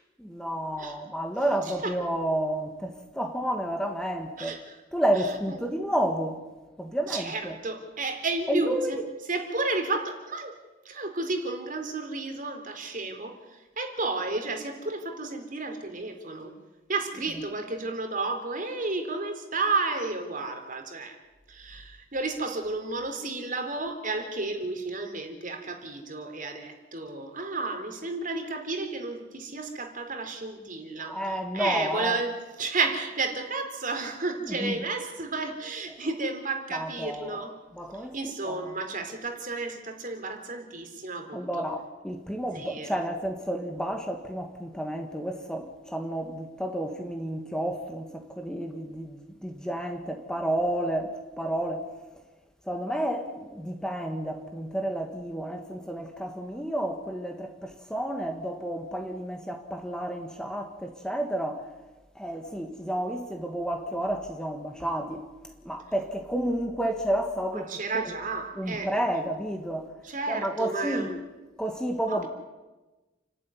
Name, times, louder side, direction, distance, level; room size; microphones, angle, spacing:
voice 1, 0.2-4.6 4.9-6.4 6.8-7.6 8.5-9.1 17.1-17.4 31.0-32.2 34.4-34.8 35.9-36.0 36.7-37.4 37.7-38.8 41.3-51.9 52.7-61.7 62.2-65.3 65.6-68.1 68.5-69.9 70.3-71.2 71.6-72.3, right 1 dB, 5° left, 1.8 m, -31 dB
voice 2, 1.6-1.9 4.4-4.8 5.2-5.6 7.1-9.0 9.3-10.6 10.9-16.5 16.9-21.2 21.5-37.5 37.9-41.7 42.5-43.1 67.7-68.9 70.0-71.1 72.1-72.3, right 3 dB, 45° right, 3.5 m, -32 dB
29.0 x 12.5 x 9.7 m
head